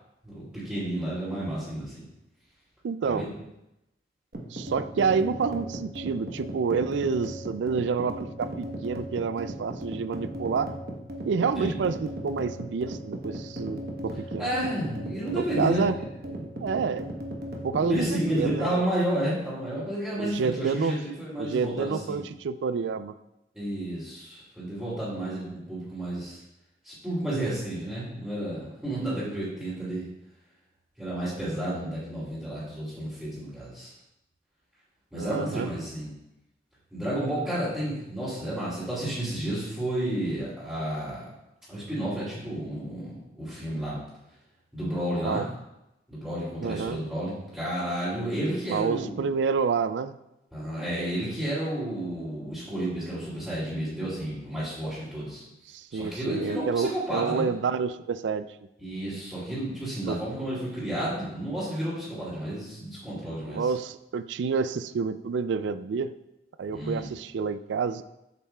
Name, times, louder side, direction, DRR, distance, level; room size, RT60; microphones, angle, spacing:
voice 1, 0.2-1.9 3.0-3.3 11.5-11.8 14.4-15.8 17.8-22.2 23.5-26.4 26.8-30.1 31.0-33.9 35.1-36.1 36.9-41.2 41.7-44.0 44.7-45.4 46.1-49.3 50.5-55.4 55.9-57.5 58.8-63.7 66.7-67.1, right 1 dB, 5° right, -14 dB, 2.6 m, -31 dB
voice 2, 2.8-3.2 4.5-10.7 11.2-14.5 15.3-16.0 16.3-17.0 17.6-18.9 20.2-21.0 21.4-23.1 35.1-35.7 45.2-45.5 46.6-47.0 48.7-50.1 55.7-58.5 60.0-60.2 63.4-66.1 66.6-68.0, right 5 dB, 75° right, 13 dB, 0.3 m, -28 dB
sound 1, 4.3-18.6, equal, 55° right, 1.1 m, -37 dB
8.2 x 7.3 x 2.3 m, 0.89 s
head